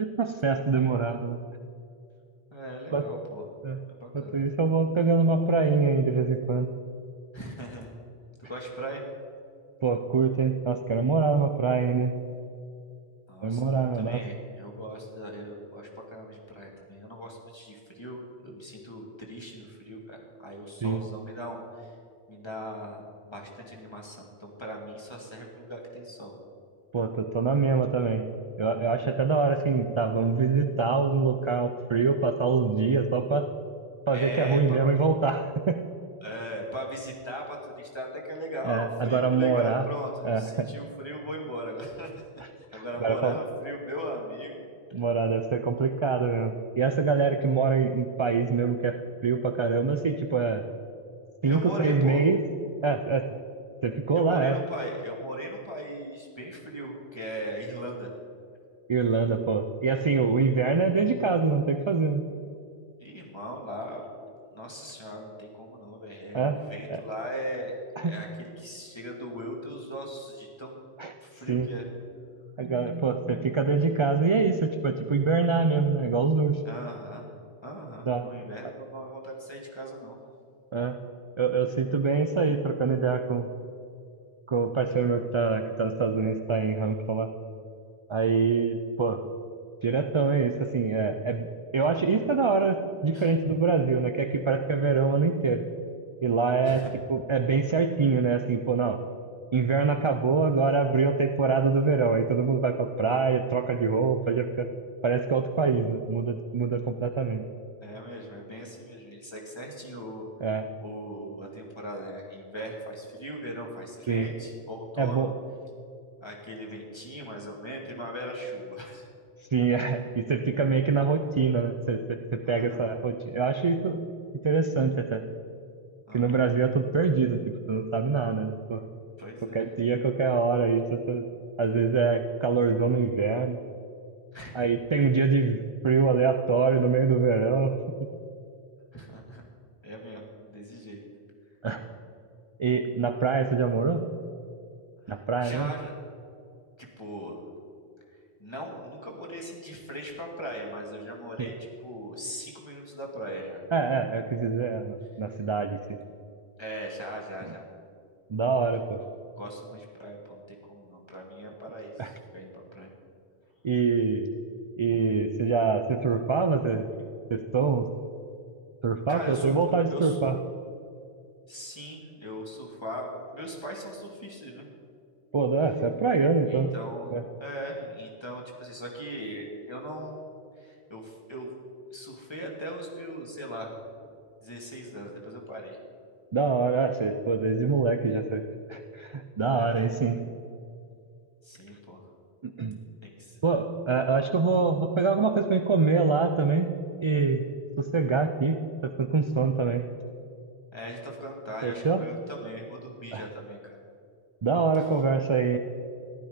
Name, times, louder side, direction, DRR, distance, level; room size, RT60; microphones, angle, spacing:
voice 1, 0.0-1.4 2.9-3.1 3.6-3.8 4.1-6.7 9.8-12.1 13.4-14.2 20.8-21.1 26.9-28.3 28.6-33.5 34.1-35.8 38.6-39.9 40.2-40.7 42.7-43.4 44.9-50.6 51.4-52.4 52.8-53.3 53.8-54.6 58.9-62.2 66.3-66.6 66.9-67.0 68.0-68.2 71.0-71.1 71.5-71.7 72.6-76.6 78.1-78.3 80.7-81.0 81.4-83.5 84.5-87.3 88.1-89.2 89.8-91.5 91.7-95.6 96.2-96.8 97.1-99.0 99.5-104.7 105.0-107.4 110.4-110.7 114.1-114.3 115.0-115.3 119.5-124.0 124.4-125.3 126.1-127.4 127.7-128.8 129.5-131.3 131.6-133.6 134.5-138.0 141.6-141.8 142.6-144.0 145.1-145.7 151.4-151.5 153.7-156.0 158.3-159.0 162.0-162.1 163.6-164.3 164.8-167.9 168.8-170.4 175.3-176.7 177.1-177.2 186.3-190.2 192.4-192.8 193.4-196.7 197.0-197.4 197.8-199.8 201.6-202.1 203.1-203.2 204.4-205.6, right 5 dB, 40° right, 7 dB, 0.5 m, -25 dB
voice 2, 2.5-3.4 3.9-4.4 7.3-7.9 8.4-9.0 13.3-21.9 22.3-26.3 34.1-34.8 36.2-42.1 42.6-44.6 51.4-52.2 54.1-58.1 63.0-64.3 64.5-67.7 68.0-70.8 71.2-71.9 76.6-77.3 77.6-80.2 93.1-93.3 96.6-96.9 107.8-110.3 110.8-115.3 116.2-119.1 122.4-122.9 126.1-126.4 129.2-129.7 134.3-134.7 138.9-139.4 139.8-141.0 145.1-145.9 146.8-147.4 148.4-153.6 156.6-157.6 159.0-159.1 159.4-162.9 169.1-170.2 171.5-174.7 176.5-180.2 180.6-181.5 181.9-183.8 184.4-185.8 189.5-189.9 191.4-192.0 193.0-193.4 200.7-203.8 204.8-204.9, equal, 25° left, -1 dB, 2.4 m, -39 dB
15.0 x 12.0 x 5.1 m, 2.4 s
omnidirectional pair, 1.1 m